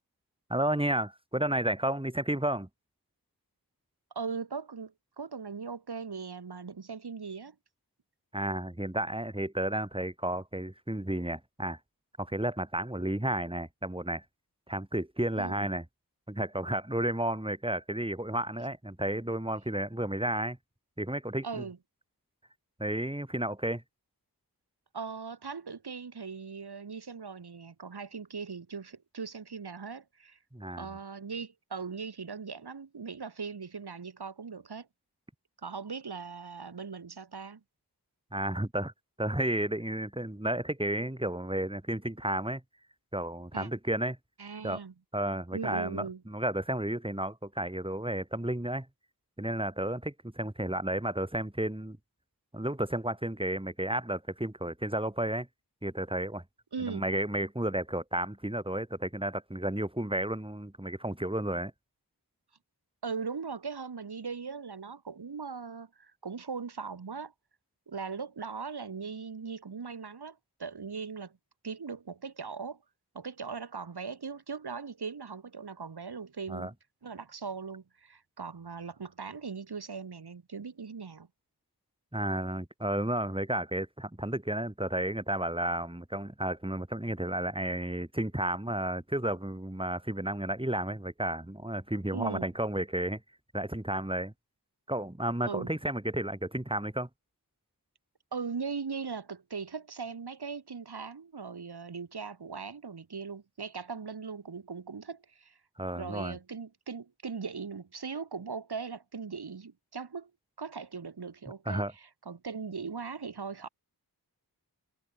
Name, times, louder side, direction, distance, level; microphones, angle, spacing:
voice 1, 0.5-2.7 8.3-11.8 12.2-14.2 14.7-15.8 16.3-20.6 21.0-21.6 22.8-23.8 30.5-30.9 38.3-38.9 39.2-42.6 43.1-44.2 44.6-44.8 45.1-48.9 49.4-52.0 52.5-55.5 55.8-56.4 56.8-61.7 76.5-76.7 82.1-93.2 93.5-94.3 94.9-97.1 105.8-106.4 111.6-111.9, right 1 dB, 15° right, 3.1 m, -32 dB
voice 2, 4.1-7.5 15.4-15.7 21.4-21.8 24.9-30.4 30.8-34.9 35.6-37.6 43.5-43.7 44.4-44.9 45.5-46.2 56.7-57.0 63.0-67.3 67.9-71.4 71.6-72.8 73.1-76.7 77.0-81.3 92.1-92.5 95.4-95.7 98.3-105.6 106.0-110.3 110.6-113.7, right 5 dB, 85° right, 1.4 m, -39 dB
wide cardioid pair, 55°, 38 cm